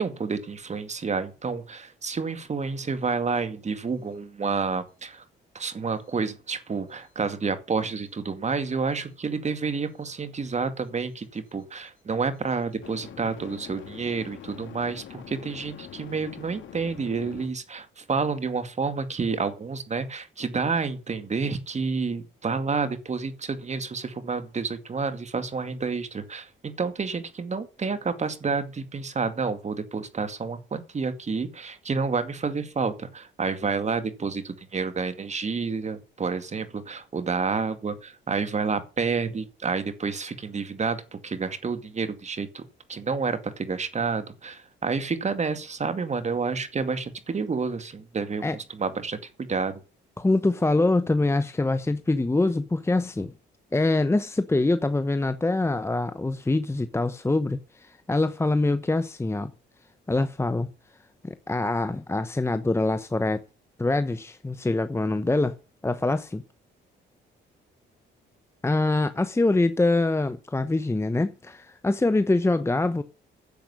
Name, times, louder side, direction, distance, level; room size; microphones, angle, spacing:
voice 1, 0.0-5.2 5.5-42.6 42.9-49.8, right 4 dB, 35° right, 2.2 m, -29 dB
sound 1, 7.9-8.1 12.8-17.5, left 9 dB, 70° left, 2.8 m, -44 dB
voice 2, 50.2-53.3 53.7-59.5 60.1-60.7 61.2-63.4 63.8-65.5 65.8-66.4 68.6-73.0, left 2 dB, 15° left, 0.8 m, -24 dB
10.5 x 7.8 x 9.7 m
cardioid pair, 90°, 20 cm